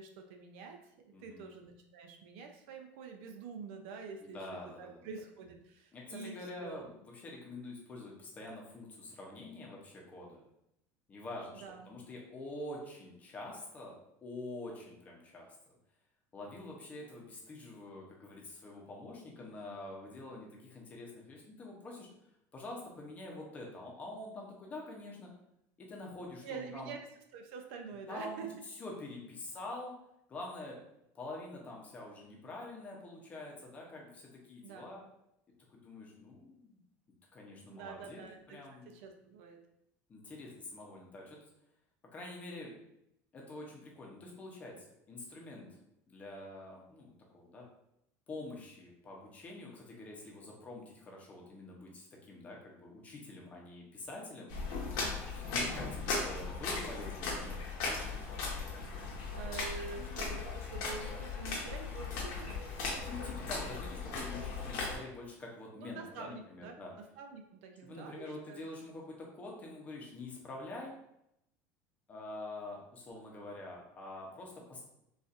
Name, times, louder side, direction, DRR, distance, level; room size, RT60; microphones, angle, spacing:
voice 1, 0.0-4.5 4.8-6.9 11.5-11.9 26.4-27.0 27.3-28.5 34.6-34.9 37.6-39.6 59.3-62.6 65.8-66.7 67.2-68.7, right 5 dB, 80° right, 4 dB, 0.5 m, -47 dB
voice 2, 1.1-1.5 4.2-5.0 5.9-10.4 11.1-13.9 14.2-15.6 16.3-22.1 22.5-25.3 25.8-26.9 28.1-29.9 30.3-30.8 31.1-35.0 35.7-36.8 37.3-38.9 40.1-41.4 42.1-42.7 43.3-45.7 46.1-47.7 48.3-54.5 55.3-58.5 63.1-66.9 67.8-70.9 72.1-74.8, left 2 dB, 20° left, -1 dB, 0.7 m, -46 dB
sound 1, 54.5-65.0, left 4 dB, 65° left, 0.9 m, -37 dB
4.1 x 2.4 x 2.5 m, 0.80 s
cardioid pair, 160°, 7 cm